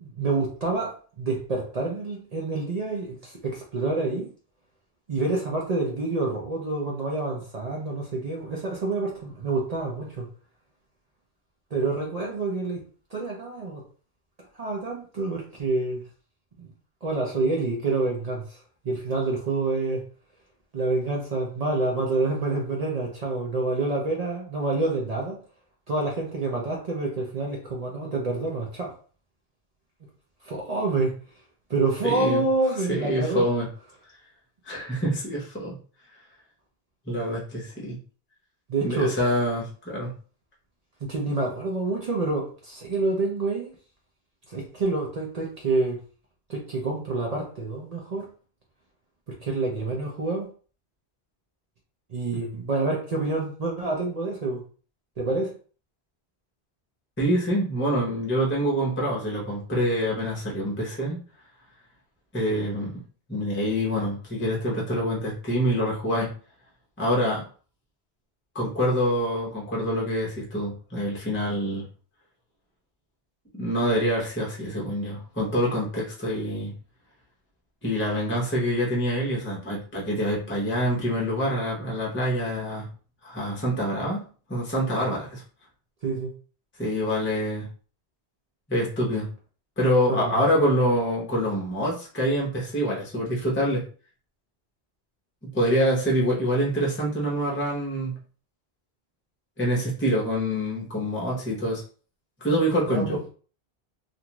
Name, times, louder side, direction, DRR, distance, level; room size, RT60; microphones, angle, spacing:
voice 1, 0.0-4.3 5.1-10.3 11.7-12.8 13.1-13.8 14.6-16.0 16.6-16.7 17.0-18.6 18.8-20.0 20.7-25.4 25.9-28.9 30.4-31.1 31.7-33.5 38.7-39.1 41.0-43.7 44.5-46.0 46.5-48.3 49.4-50.5 52.1-54.6 55.2-55.5 86.0-86.3 90.1-90.4 102.9-103.2, right 3 dB, 45° right, -2 dB, 0.6 m, -27 dB
voice 2, 32.0-32.4 32.9-33.7 34.6-35.8 37.1-38.0 38.8-40.1 57.2-61.2 62.3-63.0 63.3-66.3 67.0-67.4 68.5-71.8 73.6-76.7 77.8-82.9 83.2-84.2 84.5-85.4 86.8-87.7 88.7-89.3 89.8-93.8 95.4-98.2 99.6-101.8 102.4-103.2, equal, 15° left, -4 dB, 0.7 m, -26 dB
2.6 x 2.4 x 2.9 m, 0.39 s
omnidirectional pair, 1.1 m